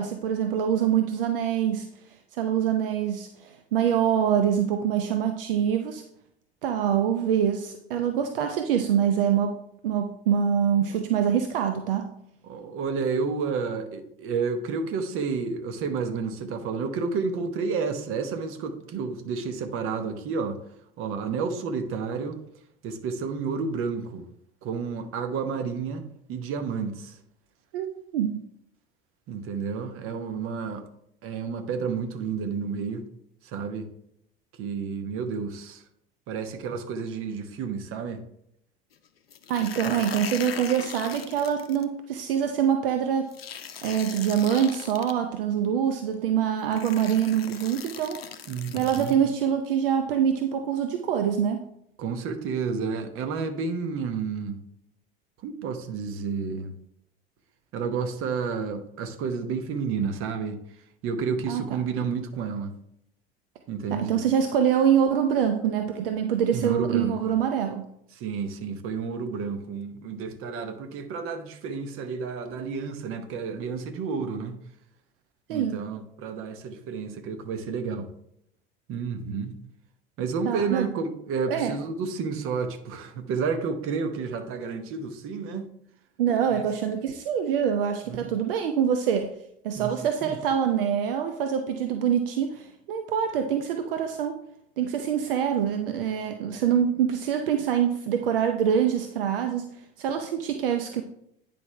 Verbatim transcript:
Se, por exemplo, ela usa muitos anéis, se ela usa anéis maiores, um pouco mais chamativos, talvez ela gostasse disso, mas é uma, uma- uma- um chute mais arriscado, tá? Olha, eu, eh, eh, eu creio que eu sei, eu sei mais ou menos o que você está falando. Eu creio que eu encontrei essa, essa mesmo que eu, que eu deixei separado aqui, ó. Ó, anel solitário, expressão em ouro branco, com água marinha e diamantes. Entendeu? É uma, é uma pedra muito linda ali no meio, sabe? Que, meu Deus, parece aquelas coisas de, de filme, sabe? Ah, então, é, então você já já sabe que ela não precisa ser uma pedra é, de diamante só, translúcida, tem uma água marinha no junto, então ela já tem um estilo que já permite um pouco o uso de cores, né? Com certeza. É- Ela é bem. hum, Como posso dizer? Ela gosta as coisas bem femininas, sabe? E eu creio que Ah, isso tá. combina muito com ela, Tá, então entende? você já escolheu em ouro branco, né? Porque também poderia Em ser ouro em branco. ouro amarelo. Sim, sim, foi um ouro branco, um um detalhado, porque para dar diferença ali da, da aliança, né? Porque a aliança é de ouro, né? Sim. Então, para dar essa diferença, creio que vai ser legal. Uhum. Mas vamos Tá, ver, né? não. como- É, eu preciso É. do sim só, tipo, apesar que eu creio que já está garantido o sim, né? Não, eu tô Mas, achando que sim, viu? Eu acho que tá tudo bem com você. É só com você certeza. acertar o anel e fazer o pedido bonitinho. Não importa, tem que ser do coração. Tem que ser sincero. É, é, você não não precisa pensar em decorar grandes frases. Se ela sentir que é isso que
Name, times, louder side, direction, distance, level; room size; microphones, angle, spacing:
voice 1, 0.0-1.9 2.4-6.0 6.6-9.6 9.8-12.1 27.7-28.4 39.5-43.3 43.8-48.2 48.7-51.6 61.5-61.6 63.9-67.9 75.5-75.8 80.5-80.9 81.5-81.8 86.2-89.3 89.6-94.4 94.8-99.7 100.0-101.0, right 8 dB, 70° right, 0.7 m, -25 dB
voice 2, 12.4-20.6 21.0-22.4 22.8-24.2 24.6-27.2 29.3-30.8 31.2-33.0 33.4-33.9 34.6-35.8 36.3-38.2 48.5-49.2 52.0-54.6 55.4-56.7 57.7-60.6 61.0-62.8 63.7-64.2 66.5-67.3 68.1-74.6 75.5-78.1 78.9-79.6 80.2-85.7 86.5-86.6 88.1-88.3 89.7-89.9 90.2-90.4, right 5 dB, 45° right, 1.1 m, -31 dB
sound 1, 39.3-41.9 43.3-45.1 46.1-46.2 46.7-49.1, left 8 dB, 80° left, 0.6 m, -39 dB
9.5 x 5.1 x 3.3 m
figure-of-eight pair, 70°, 29 cm